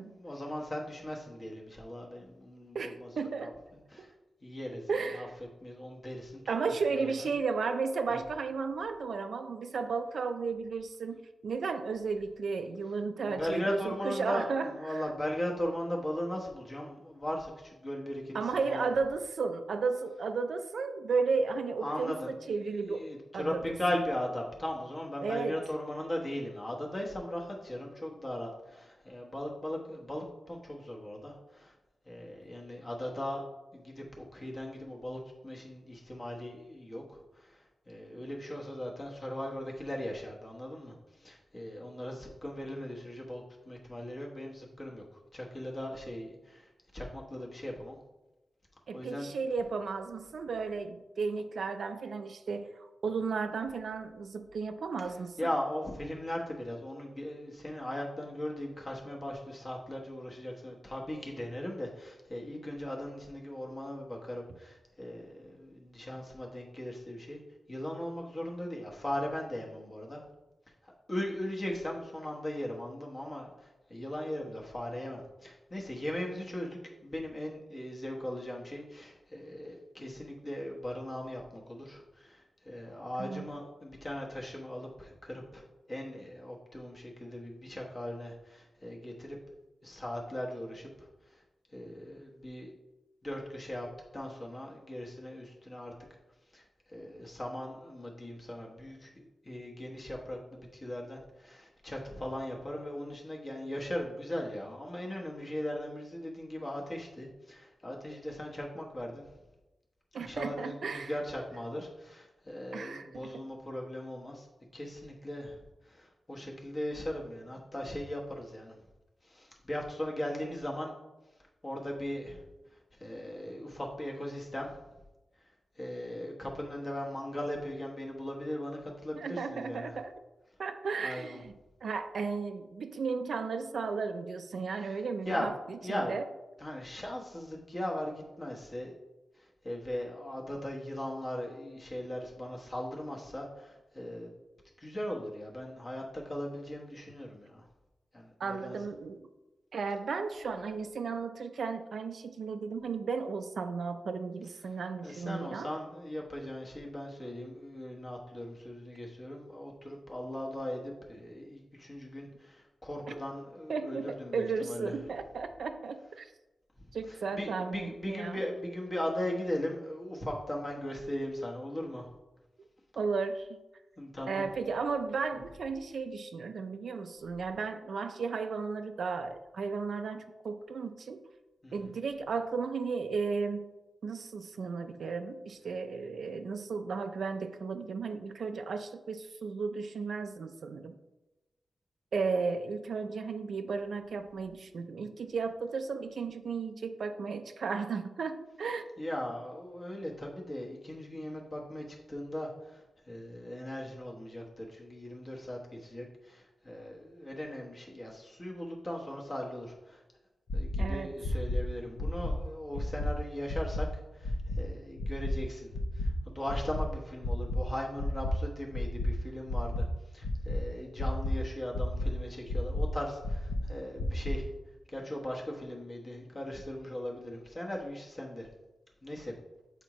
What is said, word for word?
O zaman sen düşmezsin diyelim inşallah. Benim umurumda olmaz öyle. Affet. Yeriz yani affetmeyiz. Onun derisini Ama tutmak şöyle bir böyle. şey de var. Mesela Hı. başka hayvanlar da var ama mesela balık avlayabilirsin. Neden özellikle yılanı tercih Belgrad ediyorsun? Kuş Ormanı'nda av- valla Belgrad Ormanı'nda balığı nasıl bulacağım? Varsa küçük göl Ama birikintisi hayır falan. adadasın. Adası, adadasın. Böyle hani okyanusla Anladım. çevrili bir Ee, tropikal adadasın. bir ada. Tamam o zaman ben Belgrad Evet. Ormanı'nda değilim. Adadaysam rahat canım çok daha rahat. Ee, balık balık balık tutmak çok zor bu arada. Ee, yani adada gidip o kıyıdan gidip o balık tutma işin ihtimali yok. Ee, öyle bir şey olsa zaten Survivor'dakiler yaşardı anladın mı? Ee, onlara zıpkın verilmediği sürece balık tutma ihtimalleri yok. Benim zıpkınım yok. Çakıyla da şey çakmakla da bir şey yapamam. O E peki yüzden şeyle yapamaz mısın? Böyle değneklerden falan işte odunlardan falan zıpkın yapamaz mısın? ya o filmlerde biraz onun ge- senin ayaklarını gördüğü kaçmaya başlıyor saatlerce uğraşacaksın. Tabii ki denerim de e, ilk önce adanın içindeki ormana bir bakarım. E, şansıma denk gelirse bir şey. Yılan olmak zorunda değil. Ya, fare ben de yemem bu arada. Öl- öleceksem son anda yerim anladın mı? Ama yılan yerim de fare yemem. Neyse yemeğimizi çözdük. Benim en e, zevk alacağım şey e, kesinlikle barınağımı yapmak olur. E, ağacımı Hmm. bir tane taşımı alıp kırıp en e, optimum şekilde bir bıçak haline e, getirip saatlerce uğraşıp e, bir dört köşe yaptıktan sonra gerisine üstüne artık e, saman mı diyeyim sana büyük e, geniş yapraklı bitkilerden çatı falan yaparım ve onun içinde yani yaşarım güzel ya. Ama en önemli şeylerden birisi dediğin gibi ateşti. Ateşi de sen çakmak verdin. İnşallah rüz- rüzgar çakmağıdır. Ee, bozulma problemi olmaz. Kesinlikle o şekilde yaşarım yani. Hatta şey yaparız yani. Bir hafta sonra geldiğimiz zaman orada bir e, ufak bir ekosistem. E, kapının önünde ben mangal yapıyorken beni bulabilir, bana katılabilirsiniz yani. Her zaman. Ha, e, bütün imkanları sağlarım diyorsun yani öyle mi bir Ya hafta ya içinde? hani şanssızlık yaver gitmezse e, ve adada yılanlar e, şeyler bana saldırmazsa e, güzel olur ya. Ben hayatta kalabileceğimi düşünüyorum ya. Yani nedense. Anladım. Ee, ben şu an hani seni anlatırken aynı şekilde dedim hani ben olsam ne yaparım gibisinden E, Sen düşündüm biraz. olsan yapacağın şeyi ben söyleyeyim. Önüne atlıyorum, sözünü kesiyorum. Oturup Allah'a dua edip e, ilk üçüncü gün korkudan e, ölürdüm büyük ihtimalle. Ölürsün. Çok güzel Bir, tahmin bir, bir ettin gün ya. bir, bir gün bir adaya gidelim. Ufaktan ben göstereyim sana, olur mu? Olur. Tamam. Ee, peki ama ben ilk önce şey düşünürdüm biliyor musun? Yani ben vahşi hayvanları da hayvanlardan çok korktuğum için Hı e, hı. direkt aklıma hani e, nasıl sığınabilirim? İşte e, nasıl daha güvende kalabilirim? Hani ilk önce açlık ve susuzluğu düşünmezdim sanırım. Ee, ilk önce hani bir barınak yapmayı düşündüm. İlk geceyi atlatırsam ikinci gün yiyecek bakmaya çıkardım. Ya öyle tabii de ikinci gün yemek bakmaya çıktığında e, enerjin olmayacaktır. Çünkü yirmi dört saat geçecek. E, en önemli şey ya suyu bulduktan sonra hallolur e, gibi Evet. söyleyebilirim. Bunu o senaryoyu yaşarsak e, göreceksin. Doğaçlama bir film olur. Bohemian Rhapsody miydi bir film vardı. E, canlı yaşıyor adam filme çekiyorlar. O tarz e, bir şey. Gerçi o başka film miydi? Karıştırmış olabilirim. Senaryo işi sende. Neyse.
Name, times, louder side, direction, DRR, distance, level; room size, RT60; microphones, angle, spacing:
voice 1, 0.0-3.1 3.4-4.1 4.4-5.3 5.6-7.3 8.1-8.2 13.2-18.9 21.8-31.7 32.0-33.4 33.7-45.0 45.3-48.0 48.9-49.3 55.4-67.4 67.7-70.2 70.8-91.4 91.7-92.7 93.2-95.9 96.5-109.2 110.2-114.5 114.7-118.8 119.2-120.9 121.6-124.8 125.4-125.5 125.8-129.9 131.0-131.4 134.8-135.0 135.2-135.5 135.8-136.1 136.6-138.9 139.3-144.3 144.8-147.6 148.1-148.8 154.7-154.8 155.0-165.0 167.1-172.1 174.0-174.5 175.3-175.4 181.6-181.9 199.0-210.0 210.5-224.5 224.9-228.5 229.0-229.3, left 1 dB, 25° left, -2 dB, 1.1 m, -39 dB
voice 2, 2.7-3.5 4.9-5.3 6.5-15.0 18.3-23.0 23.3-23.6 25.2-25.6 48.9-55.4 83.2-83.5 110.1-111.1 112.7-113.4 129.2-130.1 130.6-131.5 131.8-135.5 135.9-136.2 148.4-149.3 149.7-155.7 163.7-166.3 166.9-168.4 173.0-173.5 174.3-181.2 181.7-183.7 184.0-190.9 192.1-198.9 210.8-211.1, right 4 dB, 75° right, 8 dB, 0.4 m, -34 dB
sound 1, 210.5-210.8 211.2-211.6 212.0-212.3 212.7-213.1 213.5-213.8 214.2-214.6 215.0-215.3 215.7-216.1 216.5-216.8 217.2-217.6 218.0-218.3 218.7-219.1 219.5-219.8 220.2-220.6 221.0-221.3 221.7-222.1 222.5-222.8 223.2-223.6 224.0-224.3, left 3 dB, 70° left, 0.8 m, -33 dB
7.8 x 4.8 x 3.0 m, 1.0 s
wide cardioid pair, 160°, 0 cm